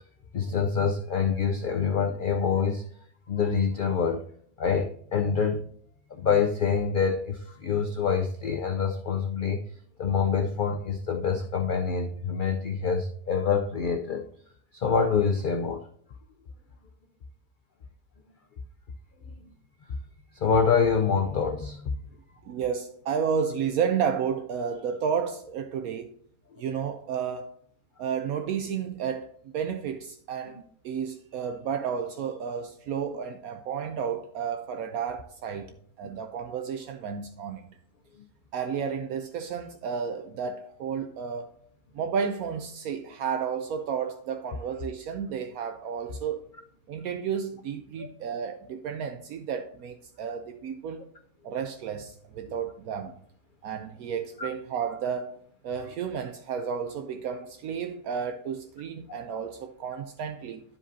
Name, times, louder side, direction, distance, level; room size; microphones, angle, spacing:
voice 1, 0.3-2.8 3.3-4.2 4.6-5.6 6.1-9.6 10.0-14.2 14.7-15.8 19.4-19.5 20.3-21.9 36.0-36.1 54.4-54.5 59.1-59.2, left 6 dB, 80° left, 0.4 m, -26 dB
voice 2, 22.4-26.1 26.6-27.5 28.0-37.7 38.5-41.5 41.9-46.5 46.9-51.0 51.4-53.2 53.6-55.4 55.6-60.6, right 7 dB, 75° right, 1.1 m, -32 dB
12.5 x 5.0 x 2.7 m
omnidirectional pair, 1.6 m